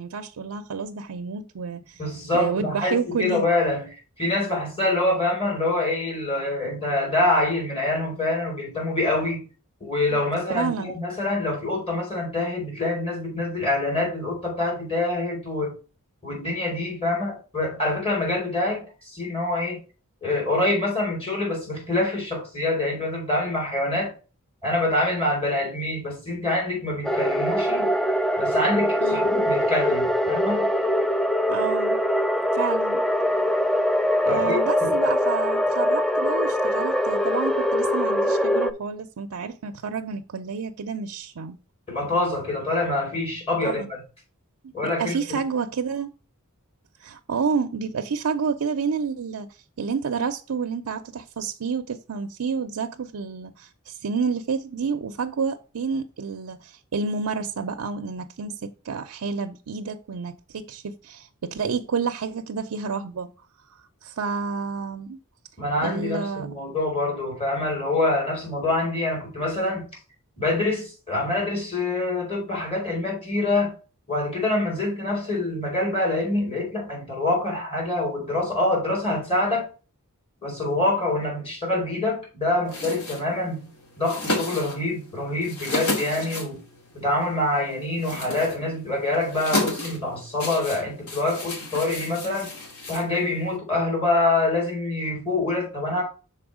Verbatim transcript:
ينفعش تقول لها خلاص ده هيموت و... بالظبط، وتذبحيه بحس كده وكليه. فعلا. في ناس بحسها اللي هو فاهمه اللي هو ايه، اللي انت ده عيل من عيالهم فعلا وبيهتموا بيه قوي. ولو مثلا فعلا. مثلا لو في قطه مثلا تاهت، بتلاقي الناس بتنزل اعلانات القطه بتاعتي تاهت و... والدنيا دي فاهمه. على فكره المجال بتاعي تحسيه ان هو ايه، آه، قريب مثلا من شغلي، بس باختلاف الشخصيات. يعني انت مثلا بتتعامل مع حيوانات، انا بتعامل مع البني ادمين، بس انت عندك ما بيتكلموش، بس عندك صاحبك بيتكلم فاهمه. اه فعلا. طب آه بس بقى فاتخرجت بقى واشتغلت. طبعا كنت لسه ما عنديش خبرة خالص، وانت عارف نتخرج من الكلية كده مش تبقى طازه كده طالع، ما فيش ابيض اه اسود ولا بيبقى في كلمه. فجوة كده. اه بيبقى في فجوة كده بين ال- اللي انت درسته واللي انت قعدت تحفظ فيه وتفهم فيه وتذاكره في ال- في السنين اللي فاتت دي، وفجوة بين ال- الممارسة بقى، وان انك تمسك حالة بإيدك وانك تكشف. بتلاقي كل حاجة كده فيها رهبة. ف ما انا عندي ال... نفس الموضوع برضو فاهمه، اللي هو نفس الموضوع عندي. انا كنت مثلا بدرس، عمال ادرس آه، طب حاجات علميه كتيره. وبعد كده لما نزلت نفس المجال بقى العلمي، لقيت لا، انت الواقع حاجه والدراسه اه الدراسه هتساعدك، بس الواقع وانك بتشتغل بايدك ده مختلف تماما. ضغط شغل رهيب رهيب بجد يعني. وتعامل مع عيانين وحالات، وناس بتبقى جايه لك بقى بص متعصبه بقى. انت بتبقى واقف في وسط الطوارئ دي مثلا، واحد جاي بيموت واهله بقى لازم يفوق ولازم، طب انا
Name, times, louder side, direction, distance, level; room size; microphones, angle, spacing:
voice 1, 0.0-2.0 2.3-3.5 10.5-10.9 29.0-29.4 31.5-32.0 32.5-33.0 34.2-41.6 43.6-43.9 44.8-46.1 47.0-49.5 49.8-63.3 63.7-63.8 64.0-65.2 65.8-66.5, right 5 dB, 80° right, 0.5 m, -29 dB
voice 2, 2.0-9.5 9.8-15.7 16.2-19.8 20.2-24.2 24.6-27.9 28.4-30.7 34.3-35.0 41.9-44.0 44.7-45.4 65.6-69.9 70.4-73.8 74.1-79.7 80.4-83.7 84.0-86.6 87.0-92.5 92.9-96.0, left 2 dB, 25° left, 3.5 m, -25 dB
sound 1, 27.0-38.7, equal, ahead, 0.3 m, -23 dB
sound 2, 82.6-93.6, left 1 dB, 70° left, 2.4 m, -33 dB
6.2 x 4.2 x 4.9 m
head